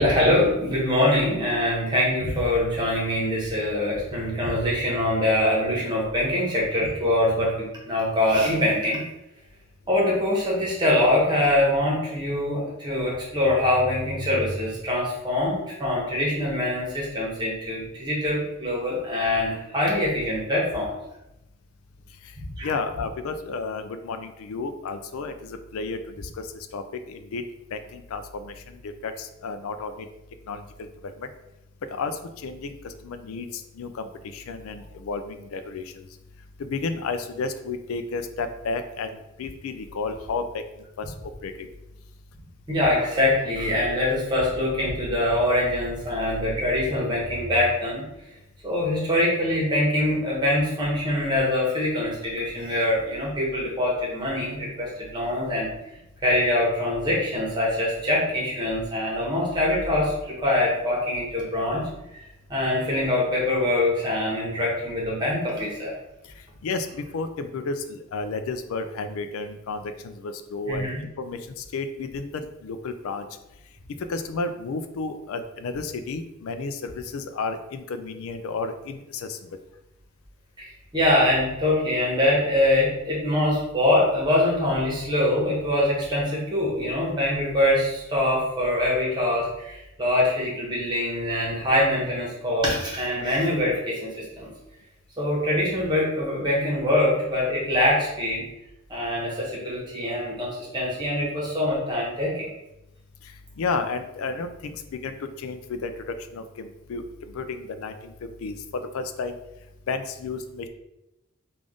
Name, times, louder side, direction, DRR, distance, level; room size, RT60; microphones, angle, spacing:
voice 1, 0.0-9.0 9.9-20.9 22.4-22.7 42.7-48.0 48.6-55.7 56.2-61.8 62.1-62.2 62.5-65.9 70.7-71.0 80.6-94.5 95.2-98.4 98.9-102.5, left 1 dB, 20° right, -4 dB, 1.1 m, -24 dB
voice 2, 22.6-27.4 27.7-30.1 30.5-31.3 31.9-36.1 36.6-40.6 41.0-41.1 41.4-41.7 66.6-73.3 74.1-79.4 103.6-108.1 108.4-109.3 109.9-110.7, left 4 dB, 80° left, 9 dB, 0.4 m, -32 dB
3.5 x 2.5 x 3.7 m, 0.90 s
head